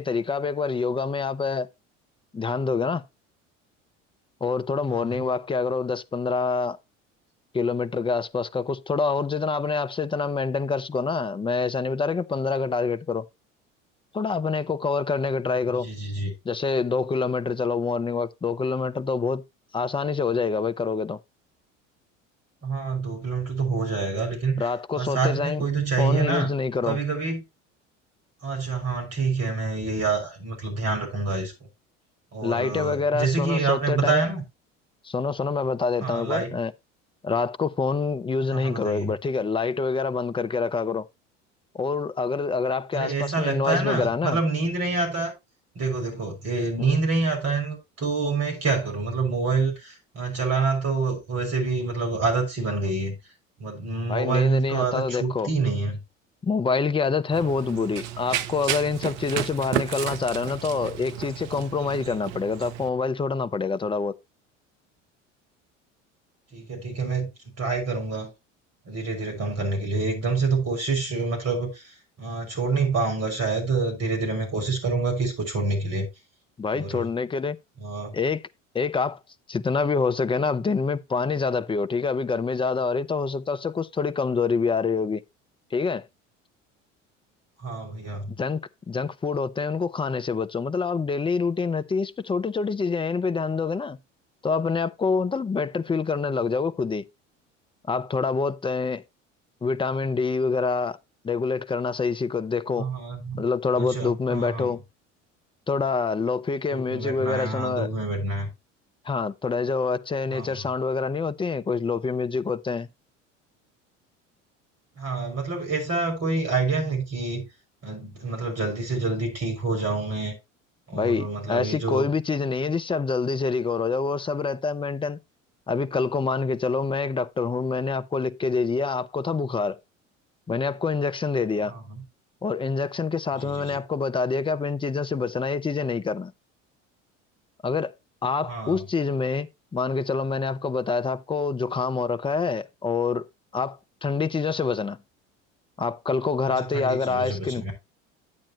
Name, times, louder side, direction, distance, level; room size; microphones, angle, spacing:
voice 1, 0.0-1.7 2.3-3.0 4.4-6.8 7.5-13.3 14.1-15.9 16.5-19.4 19.7-21.2 24.6-25.6 26.0-27.0 32.4-34.3 35.0-36.7 37.2-41.1 41.7-44.4 46.8-47.0 54.1-55.5 56.4-64.1 76.6-77.6 78.1-78.4 78.7-79.2 79.5-85.2 85.7-86.1 88.4-88.6 88.9-94.0 94.4-97.0 97.9-99.0 99.6-101.0 101.2-102.9 103.3-104.8 105.7-107.9 109.0-112.9 120.9-125.2 125.7-129.8 130.5-131.7 132.4-136.3 137.6-137.9 138.2-143.3 143.5-145.0 145.8-147.6, left 4 dB, 15° left, 0.6 m, -26 dB
voice 2, 4.9-5.2 15.7-16.3 22.6-26.5 26.8-27.4 28.4-31.7 32.3-34.4 36.0-36.6 38.5-39.1 42.9-45.3 45.7-53.1 53.6-56.0 66.5-67.3 67.6-68.3 68.9-76.1 76.7-77.0 77.8-78.1 87.6-88.3 102.8-103.4 103.8-104.8 106.7-108.5 110.3-110.6 115.0-117.5 117.8-120.3 120.9-122.0 131.7-132.0 133.4-133.8 138.5-138.9 146.5-147.7, right 4 dB, 40° right, 6.2 m, -27 dB
Run, 57.3-62.9, right 12 dB, 65° right, 0.8 m, -33 dB
11.0 x 8.7 x 3.0 m
figure-of-eight pair, 65°, 38 cm